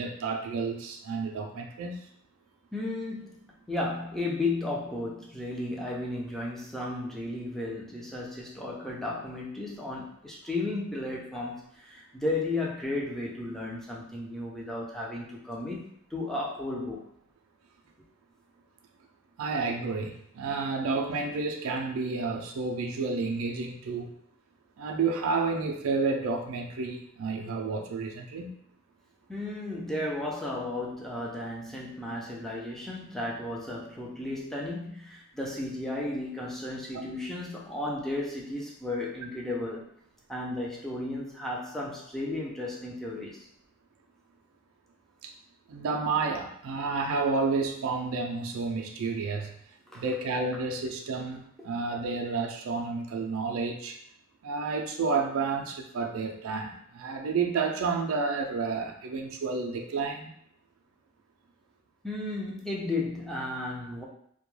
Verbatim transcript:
With articles and documentaries? Hmm, yeah, a bit of both, really. I've been enjoying some really well researched historical documentaries on streaming platforms. They're really a great way to learn something new without having to commit to a whole book. I agree. Uh, documentaries can be uh, so visually engaging too. Uh, do you have any favorite documentary uh, you have watched recently? Hmm, there was about uh, the ancient Maya civilization that was absolutely stunning. The C G I reconstitutions on their cities were incredible, and the historians had some really interesting theories. The Maya. I have always found them so mysterious. Their calendar system, uh, their astronomical knowledge, uh, it's so advanced for their time. Uh, did it touch on their uh, eventual decline? Hmm, it did, and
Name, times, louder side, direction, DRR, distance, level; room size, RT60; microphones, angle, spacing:
voice 1, 0.0-2.0 19.4-24.1 24.8-28.5 36.9-37.0 45.2-45.3 45.7-49.5 49.9-54.0 54.4-60.3, right 4 dB, 70° right, 2 dB, 0.4 m, -30 dB
voice 2, 2.7-17.0 29.3-39.9 40.3-43.5 49.9-50.0 51.6-51.7 62.0-64.0, left 2 dB, ahead, -3 dB, 0.4 m, -34 dB
2.2 x 2.1 x 3.1 m, 0.67 s
head